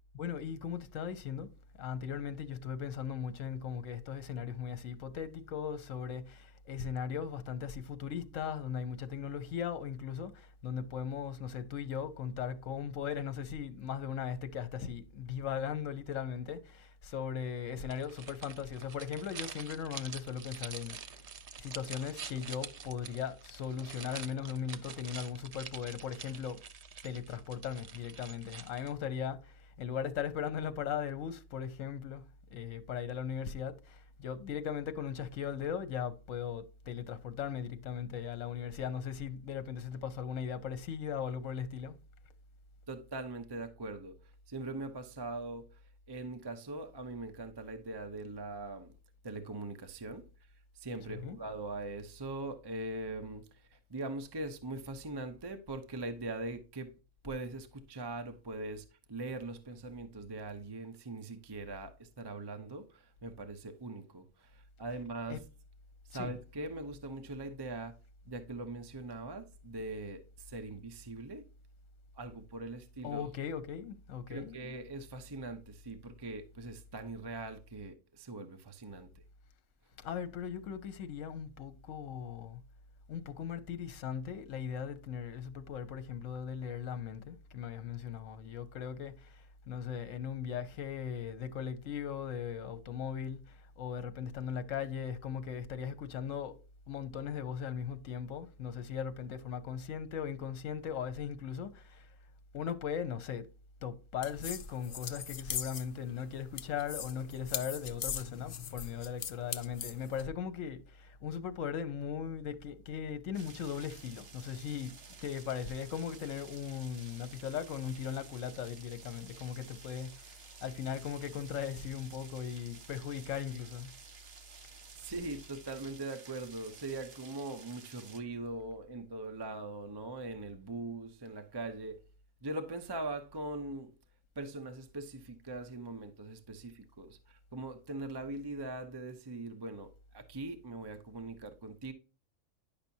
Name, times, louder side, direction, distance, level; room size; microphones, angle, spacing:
voice 1, 0.1-1.5 1.8-21.0 21.6-26.6 27.0-32.2 32.5-42.0 51.1-51.4 65.3-65.4 66.2-66.3 73.0-74.6 80.0-82.6 83.1-96.6 96.9-102.1 102.5-103.5 103.8-115.0 115.2-123.9, left 8 dB, 70° left, 1.2 m, -38 dB
sound 1, 17.9-29.1, right 6 dB, 75° right, 0.3 m, -47 dB
voice 2, 42.9-44.2 44.5-45.8 46.1-48.9 49.2-50.2 50.7-56.9 57.2-65.4 66.1-67.9 68.3-71.4 72.2-73.3 74.3-79.1 125.0-132.0 132.4-133.9 134.4-139.9 140.1-141.9, right 2 dB, 25° right, 0.6 m, -41 dB
sound 2, 104.2-110.2, left 8 dB, 55° left, 0.7 m, -41 dB
sound 3, 113.3-128.2, right 5 dB, 50° right, 1.2 m, -54 dB
10.5 x 5.8 x 2.7 m
omnidirectional pair, 1.4 m